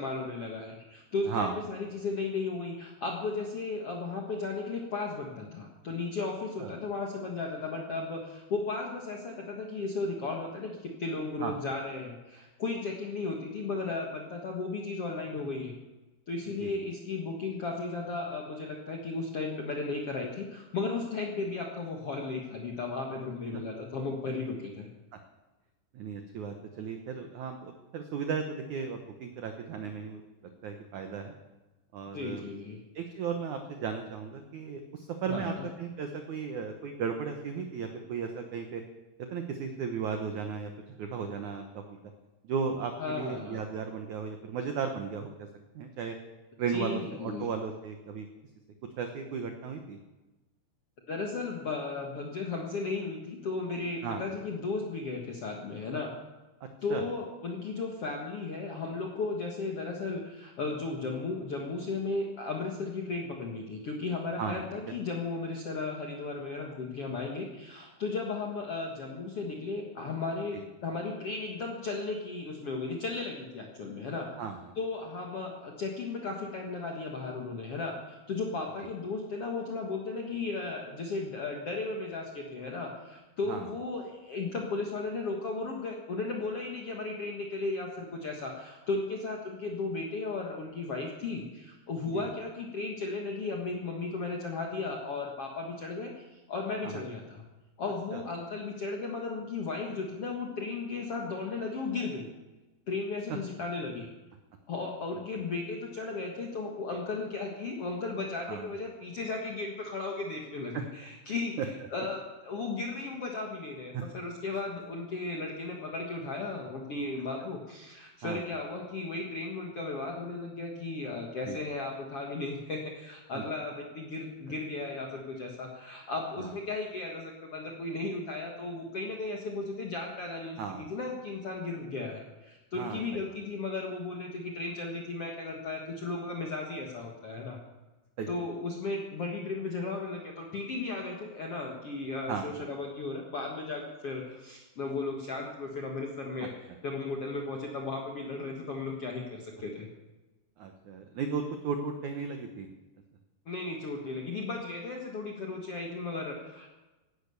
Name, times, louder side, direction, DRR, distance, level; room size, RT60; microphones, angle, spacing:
voice 1, 0.0-15.7 16.3-24.9 32.1-32.8 35.2-35.7 43.0-43.6 46.7-47.5 51.1-56.1 56.8-74.4 74.7-97.4 97.8-102.3 102.9-104.1 104.7-137.6 138.3-149.9 153.4-156.7, left 3 dB, 65° left, 1 dB, 1.5 m, -35 dB
voice 2, 1.3-1.8 6.6-6.7 11.4-11.6 16.6-16.7 23.5-23.6 25.9-30.2 30.6-31.3 31.9-32.4 33.0-38.8 39.2-40.7 41.0-42.0 42.4-45.5 45.7-46.2 46.6-48.3 49.0-50.0 54.0-54.3 56.6-57.0 64.4-64.6 64.9-65.0 70.5-70.6 74.4-74.8 83.5-83.7 92.1-92.3 96.8-97.0 98.1-98.2 103.3-103.4 108.5-108.7 110.7-110.8 111.6-111.7 113.9-114.0 118.2-118.5 121.5-121.6 123.3-123.4 126.4-126.5 130.6-130.9 132.8-133.2 138.2-138.4 142.3-142.5 150.6-152.7, right 6 dB, 85° right, 6 dB, 1.7 m, -35 dB
17.0 x 11.5 x 7.0 m, 1.1 s
omnidirectional pair, 5.2 m